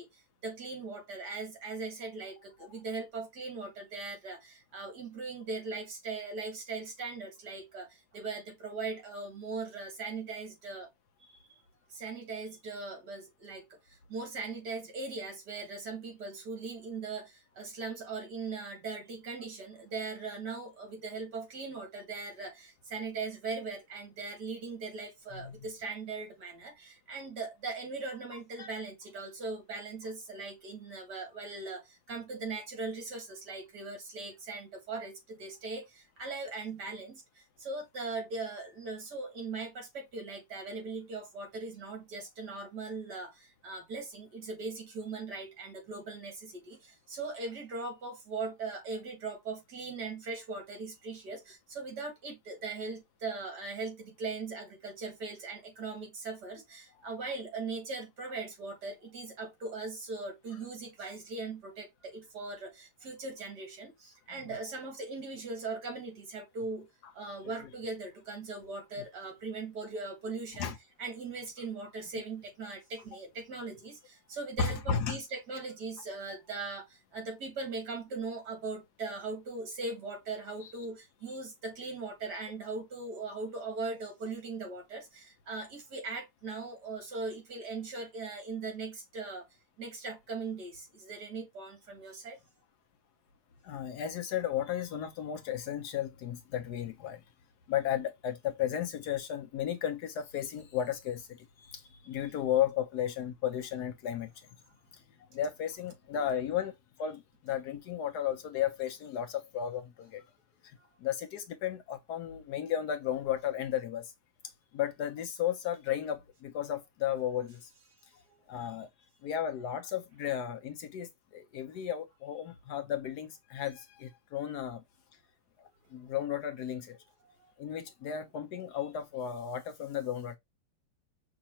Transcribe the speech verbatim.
the clean water. As as I said, like uh, with the help of clean water, they are uh, uh, improving their lifestyle lifestyle standards. Like uh, they were they provide uh, more uh, sanitized uh, sanitized uh, was like more sanitized areas, where uh, some people who live in the uh, slums or in uh, dirty condition, they are uh, now uh, with the help of clean water, they are uh, sanitized very well, and they are leading their life uh, with a standard manner. And the, the environmental balance, it also balances, like in uh, wh- well uh, come to the natural resources like rivers, lakes, and the forest, they stay alive and balanced. So the, the no, so in my perspective, like the availability of water is not just a normal uh, uh, blessing, it's a basic human right and a global necessity. So every drop of water, every drop of clean and fresh water is precious. So without it, the health uh, uh, health declines, agriculture fails, and economic suffers. Uh, while uh, nature provides water, it is up to us uh, to use it wisely and protect it for uh, future generation. And uh, some of the individuals or communities have to uh, work together to conserve water, uh, prevent pollu- pollution, and invest in water saving techno- techni- technologies. So with the help of these technologies, uh, the uh, the people may come to know about uh, how to save water, how to use the clean water, and how to uh, how to avoid uh, polluting the waters. Uh, if we act now, uh, so it will ensure uh, in the next uh, next upcoming days. Is there any point from your side? Uh, as you said, water is one of the most essential things that we require. But at, at the present situation, many countries are facing water scarcity due to overpopulation, pollution, and climate change. They are facing the even for the drinking water also they are facing lots of problem to get. The cities depend upon mainly on the groundwater and the rivers, but the, these sources are drying up because of the overuse. uh, we have a lots of uh, in cities. Every home uh, the buildings has its own uh, groundwater drilling system in which they are pumping out of uh, water from the groundwater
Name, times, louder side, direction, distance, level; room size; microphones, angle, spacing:
voice 1, 0.0-10.9 11.2-11.6 11.9-66.9 67.1-70.7 71.0-89.5 89.8-92.4 118.3-118.4 127.2-127.4, right 3 dB, 65° right, 2.2 m, -40 dB
voice 2, 74.6-75.2 80.6-80.7 93.7-97.2 97.7-101.2 102.1-104.3 105.3-106.7 107.0-110.2 111.0-114.0 114.7-117.6 118.5-118.9 119.2-124.8 125.9-127.0 127.6-130.4, left 9 dB, 70° left, 1.1 m, -34 dB
5.8 x 2.8 x 2.7 m
omnidirectional pair, 2.0 m